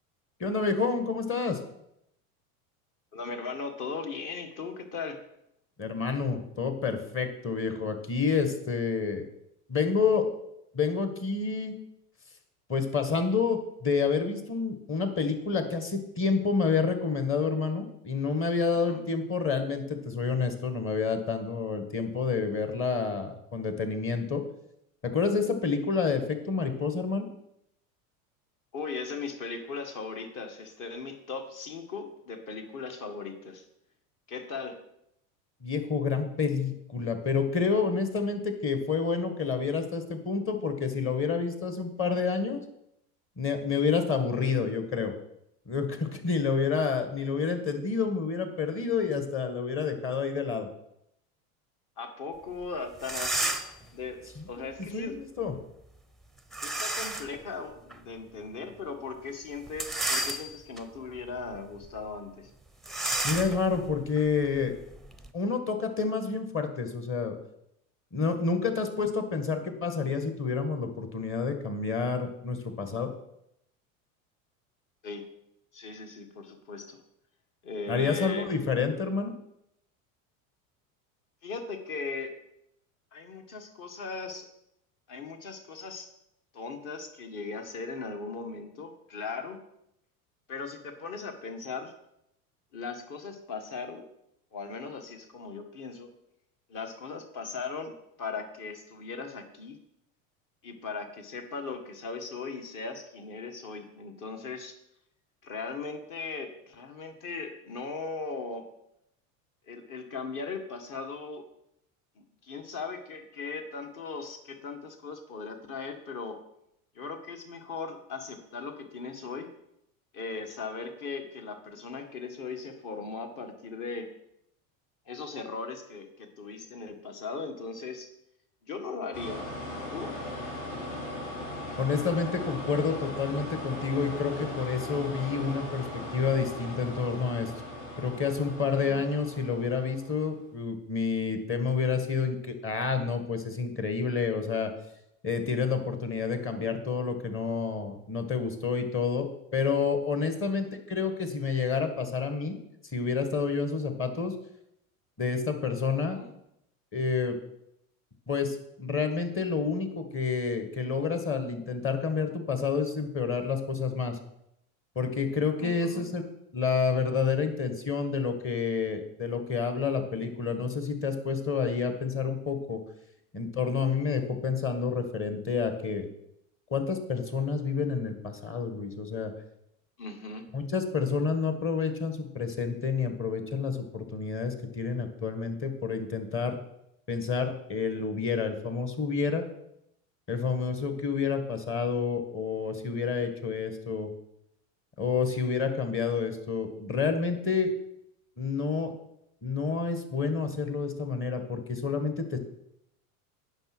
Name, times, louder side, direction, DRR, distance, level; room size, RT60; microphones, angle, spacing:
voice 1, 0.4-1.6 5.8-9.3 9.7-10.3 10.7-11.7 12.7-24.4 25.0-27.3 35.6-42.6 43.4-45.1 45.7-50.7 54.4-55.6 63.2-64.7 65.3-67.3 68.1-73.1 77.9-79.3 131.8-137.5 138.0-144.7 145.2-152.6 152.9-154.3 155.2-156.2 156.9-157.4 158.3-164.2 164.9-166.2 166.5-172.8 173.3-176.1 176.7-179.3 180.5-186.6 187.1-189.4 190.3-194.1 195.0-197.7 198.4-198.9 199.4-202.4, left 5 dB, 30° left, 7 dB, 1.7 m, -29 dB
voice 2, 3.1-5.2 18.8-19.0 28.7-33.6 34.3-34.8 44.3-44.5 52.0-53.6 53.9-55.2 56.6-62.5 75.0-75.2 75.7-77.0 77.6-78.5 81.4-82.3 83.1-84.5 85.1-86.1 86.5-89.6 90.5-91.9 92.7-94.1 94.5-96.1 96.7-97.9 98.2-99.8 100.6-104.8 105.4-108.6 109.7-111.4 112.2-116.4 117.0-119.5 120.1-124.1 125.1-128.1 128.6-129.4 129.9-130.1 138.8-139.0 150.4-150.8 156.1-156.3 165.6-166.1 180.0-180.4, left 4 dB, 45° left, 6 dB, 1.9 m, -38 dB
sound 1, 52.6-52.7 53.0-53.8 56.5-57.4 57.9-58.0 59.7-60.8 61.4-61.6 61.8-62.0 62.8-65.3, right 1 dB, ahead, 0.6 m, -32 dB
sound 2, 129.1-140.3, left 1 dB, 65° left, 4.1 m, -38 dB
9.0 x 6.1 x 6.1 m, 0.79 s
hypercardioid pair, 100°, 43 cm